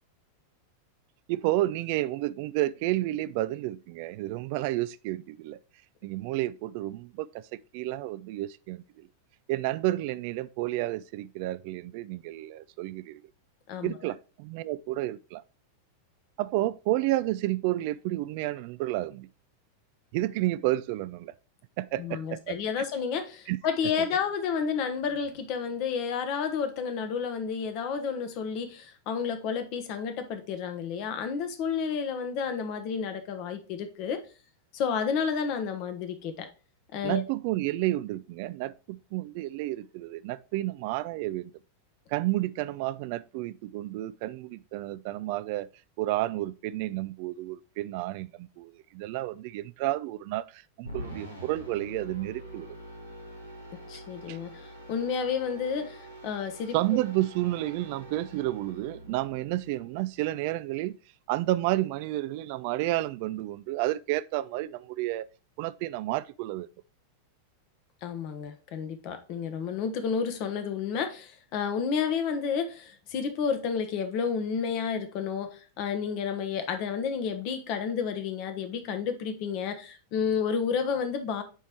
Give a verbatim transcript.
இப்போ நீங்க உங்க உங்க கேள்வியிலே பதில் இருக்குங்க. இது ரொம்பலாம் யோசிக்க வேண்டியதில்ல. நீங்க மூளைய போட்டு ரொம்ப கசக்கிலாம் வந்து யோசிக்க வேண்டியதில்லை. என் நண்பர்கள் என்னிடம் போலியாக சிரிக்கிறார்கள் என்று நீங்கள் சொல்கிறீர்கள். ஆமாங்க. இருக்கலாம். உண்மையா கூட இருக்கலாம். அப்போ போலியாக சிரிப்பவர்கள் எப்படி உண்மையான நண்பர்கள் ஆக முடியும்? இதுக்கு நீங்க பதில் சொல்லணும்ல. ஆமாங்க. சரியா தான் சொன்னீங்க. பட் ஏதாவது வந்து நண்பர்கள் கிட்ட வந்து யாராவது ஒருத்தங்க நடுவுல வந்து ஏதாவது ஒண்ணு சொல்லி, அவங்கள குழப்பி சங்கட்டப்படுத்திடுறாங்க இல்லையா? அந்த சூழ்நிலையில வந்து அந்த மாதிரி நடக்க வாய்ப்பு இருக்கு. ஸோ, அதனால தான் நான் அந்த மாதிரி கேட்டேன். அ நட்புக்கும் ஒரு எல்லை ஒன்று இருக்குங்க. நட்புக்கும் வந்து எல்லை இருக்கிறது. நட்பை நாம் ஆராய வேண்டும். கண்மூடித்தனமாக நட்பு வைத்துக் கொண்டு, கண்மூடித்தன தனமாக ஒரு ஆண் ஒரு பெண்ணை நம்புவது, ஒரு பெண் ஆணை நம்புவது, இதெல்லாம் வந்து என்றாவது ஒரு நாள் உங்களுடைய குரல் வளையை அது நெரித்துவிடும். சரிங்க. உண்மையாவே வந்து அ சிரிப்பு சந்தர்ப்ப சூழ்நிலைகள் நாம் பேசுகிற பொழுது, நாம என்ன செய்யணும்னா, சில நேரங்களில் அந்த மாரி மனிதர்களை நாம் அடையாளம் கண்டு கொண்டு, அதற்கேத்தா மாரி நம்முடைய குணத்தை நாம் மாற்றிக்கொள்ள வேண்டும். ஆமாங்க. கண்டிப்பா. நீங்க ரொம்ப நூறுக்கு நூறு சொன்னது உண்ம. அ உண்மையாவே வந்து சிரிப்பு ஒருத்தங்களுக்கு எவ்ளோ உண்மையா இருக்கணும், அ நீங்க நம்ம எ அத வந்து நீங்க எப்படி கடந்து வருவீங்க? அது எப்படி கண்டுபிடிப்பீங்க? ம் ஒரு உறவ வந்து பா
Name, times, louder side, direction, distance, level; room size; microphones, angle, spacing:
voice 1, 1.3-5.6 6.0-9.1 9.5-13.2 13.8-15.4 16.4-19.3 20.1-21.3 21.8-22.4 23.5-23.6 37.0-41.5 42.1-45.7 46.0-52.7 54.3-54.4 56.7-60.9 61.3-65.3 65.6-66.7, right 16 dB, 45° right, 0.4 m, -31 dB
voice 2, 22.0-34.2 34.7-36.5 36.9-37.2 53.7-56.8 68.0-81.4, left 6 dB, 45° left, 1.1 m, -31 dB
sound 1, 50.8-60.2, equal, 80° left, 1.9 m, -45 dB
9.0 x 3.4 x 4.4 m
figure-of-eight pair, 90°, 0 cm